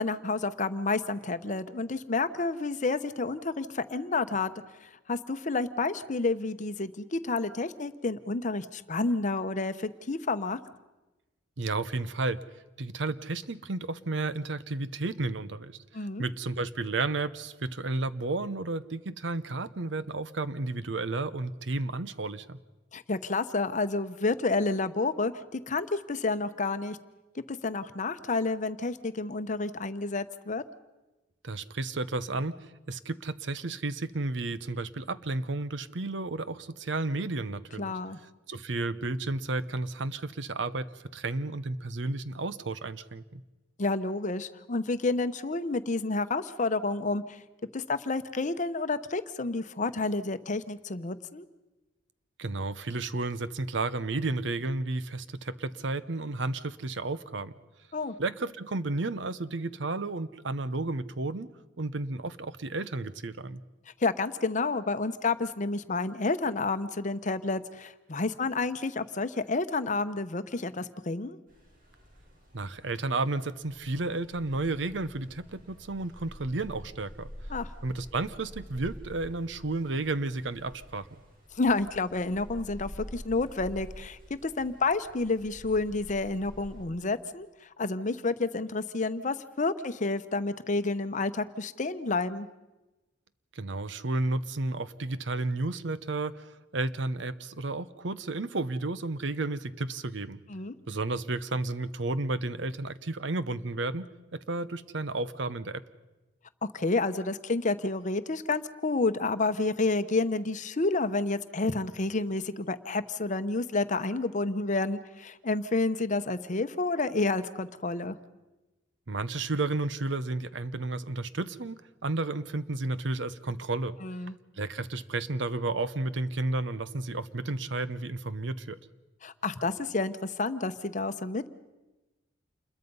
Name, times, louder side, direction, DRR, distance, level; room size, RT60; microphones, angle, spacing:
voice 1, 0.0-4.5 5.1-10.6 15.9-16.2 22.9-27.0 27.3-30.6 37.8-38.2 43.8-47.4 47.7-51.4 57.9-58.1 64.0-71.4 77.5-77.7 81.5-87.5 87.8-92.5 100.5-100.7 106.7-118.2 124.0-124.4 129.2-131.5, left 3 dB, 40° left, 11 dB, 0.8 m, -30 dB
voice 2, 11.6-12.4 12.8-22.6 31.4-32.5 32.9-38.0 38.5-43.4 52.4-57.5 58.2-63.6 72.5-77.3 77.8-81.1 93.5-96.5 96.7-100.4 100.9-105.8 119.1-124.0 124.6-128.8, right 2 dB, 70° right, 14 dB, 0.8 m, -32 dB
sound 1, 71.5-86.8, equal, 50° right, 6.2 m, -48 dB
28.0 x 21.5 x 5.5 m, 1.1 s
head